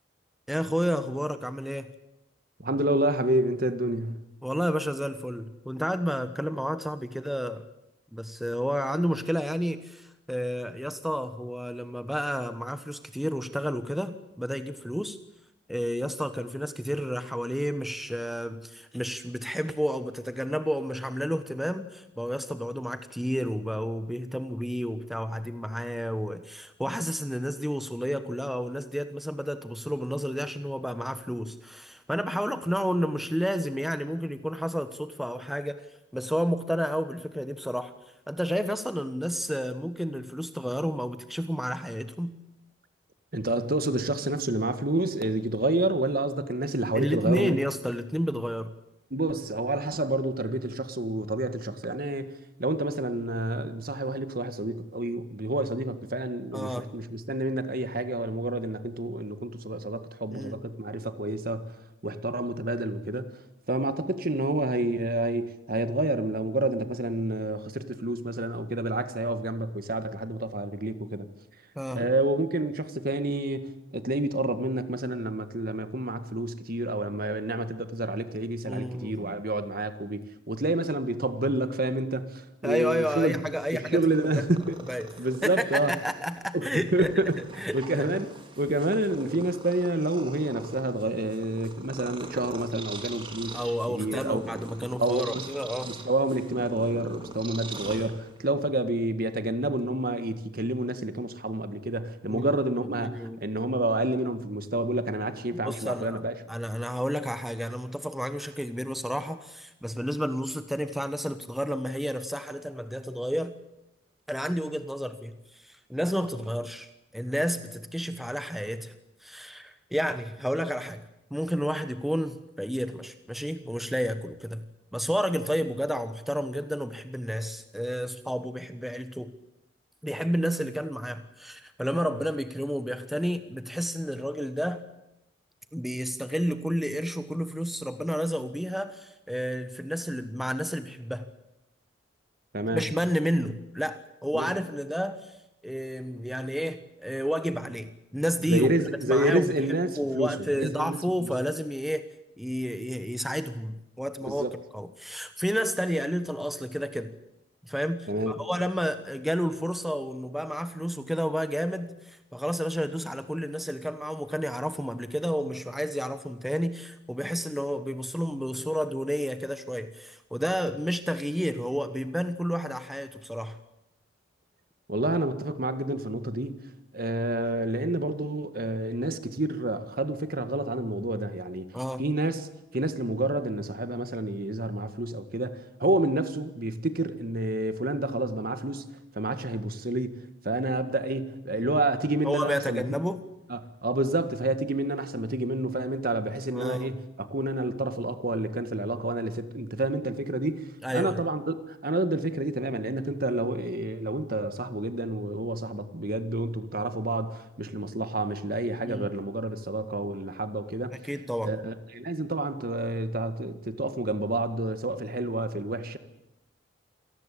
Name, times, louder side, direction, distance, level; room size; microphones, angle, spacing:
voice 1, 0.5-1.9 4.4-7.6 8.1-15.2 15.7-35.9 36.1-37.9 38.3-42.4 46.9-48.7 56.5-56.9 60.3-60.6 71.8-72.1 78.7-79.2 82.6-84.4 84.9-85.1 85.4-87.1 87.6-88.2 93.5-95.9 102.3-103.4 105.5-106.2 106.5-113.6 114.3-116.9 117.1-118.9 119.2-121.0 121.3-124.6 124.9-129.3 130.0-134.9 135.7-141.3 142.7-145.4 145.6-148.7 149.1-149.5 150.0-152.1 152.4-157.1 157.6-173.6 181.7-182.0 192.2-193.2 196.5-196.9 200.8-201.2 208.8-209.1 211.0-211.5, equal, ahead, 1.2 m, -31 dB
voice 2, 2.6-4.2 43.3-47.6 49.1-52.3 52.6-61.6 62.0-63.3 63.7-71.3 72.0-83.4 83.7-84.8 85.2-85.9 86.5-87.4 87.7-88.3 88.6-93.6 93.9-94.4 95.0-95.5 95.8-106.3 142.5-142.9 144.3-144.5 148.5-151.3 154.3-154.5 158.1-158.4 174.9-176.6 176.9-181.7 182.0-188.9 189.1-192.8 193.5-210.9 211.4-216.0, right 1 dB, 50° right, 1.8 m, -29 dB
Purr, 83.4-98.6, right 3 dB, 25° right, 3.1 m, -43 dB
27.0 x 18.5 x 8.6 m
head